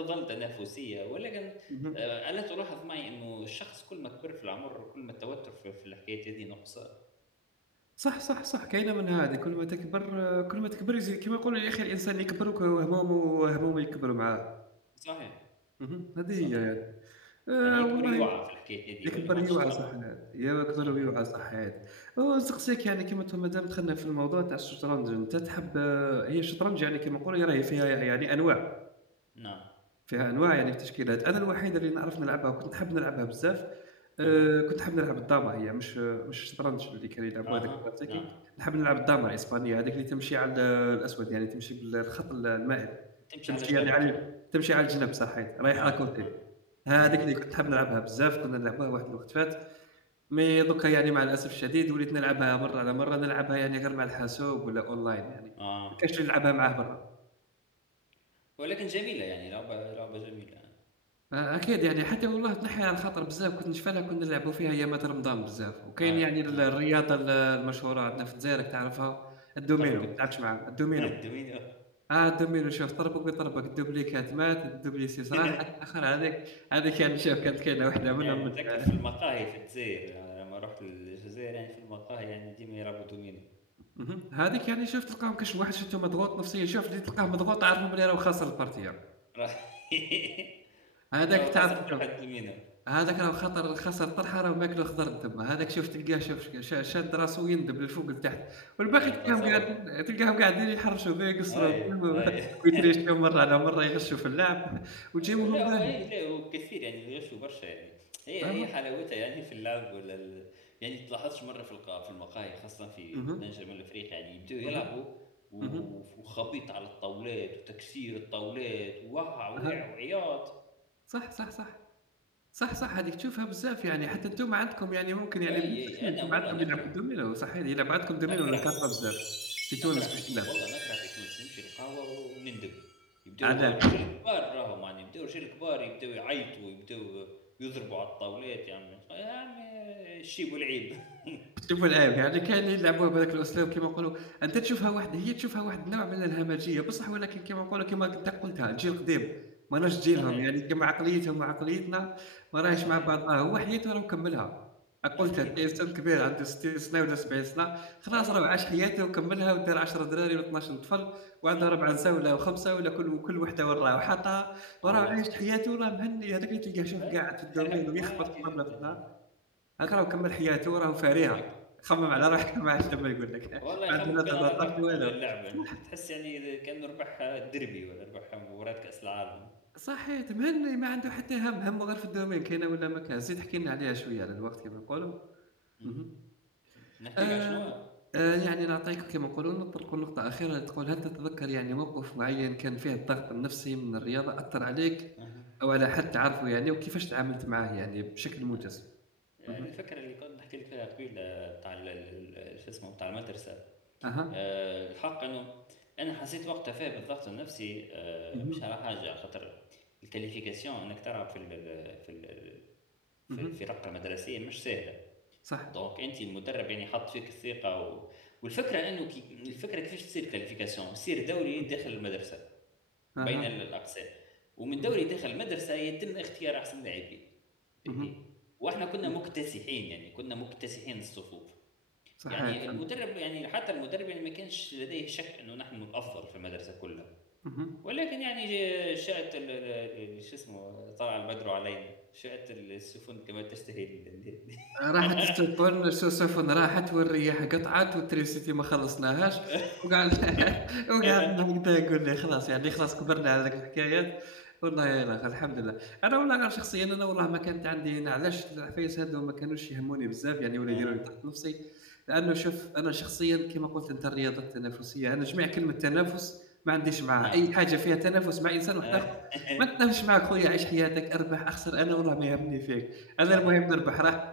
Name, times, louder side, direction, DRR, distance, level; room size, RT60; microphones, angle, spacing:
voice 1, 0.0-5.4 5.6-6.9 15.0-15.3 16.4-16.7 17.6-19.8 21.0-21.1 29.3-29.6 34.2-34.4 37.4-37.8 38.1-38.3 43.3-44.2 45.7-46.3 46.9-47.2 55.6-55.9 58.6-60.5 66.0-66.7 69.8-70.1 71.0-71.6 75.3-75.6 78.1-83.4 89.3-90.9 91.2-92.6 98.9-99.6 101.5-102.9 105.2-115.1 115.5-120.4 125.4-126.9 128.2-128.7 129.8-132.7 133.3-137.3 137.6-141.4 150.1-150.4 152.8-153.1 155.2-155.6 158.1-158.5 161.6-161.7 164.8-165.1 167.0-167.2 167.5-169.0 171.3-171.4 172.1-172.5 173.6-179.5 181.0-181.1 185.8-186.1 186.7-187.8 195.2-195.4 198.5-198.7 199.4-203.6 204.0-209.8 210.1-212.5 213.3-214.9 215.7-222.4 223.2-227.0 227.8-228.1 228.6-231.4 232.3-237.1 237.8-245.6 249.4-249.9 250.4-250.5 251.0-251.3 252.7-252.9 260.7-261.0 267.2-267.4 268.8-269.6 273.3-273.5, left 2 dB, 35° left, 4 dB, 4.6 m, -38 dB
voice 2, 8.0-14.4 15.8-16.8 17.5-18.3 19.0-28.6 30.1-33.6 34.2-37.6 38.1-38.2 38.6-42.9 43.5-44.1 44.5-46.3 46.9-49.5 50.3-55.5 56.0-57.0 61.3-69.1 69.5-71.1 72.1-75.5 75.9-79.0 84.0-88.9 91.1-92.0 92.9-102.2 102.6-105.9 108.4-108.7 113.1-113.4 114.7-114.8 115.6-115.8 119.6-119.8 121.1-121.7 122.6-125.6 126.0-129.1 129.7-130.5 133.4-133.9 141.7-149.3 149.7-154.5 155.2-161.1 161.4-168.1 168.4-168.9 169.8-171.4 171.8-173.6 173.9-174.5 174.8-175.1 175.5-175.6 179.8-185.1 185.8-186.1 187.2-187.7 188.1-194.9 195.6-198.8 199.5-199.7 204.0-204.3 208.3-208.6 213.3-213.5 215.5-215.7 223.2-223.4 227.8-228.1 232.2-232.8 237.4-237.7 244.7-249.5 249.8-261.5 261.8-266.3 266.6-269.0 269.6-274.1, right 2 dB, 80° right, 7 dB, 3.5 m, -29 dB
Chime, 128.3-132.9, equal, ahead, 1.6 m, -41 dB
25.5 x 21.5 x 5.0 m, 0.77 s
head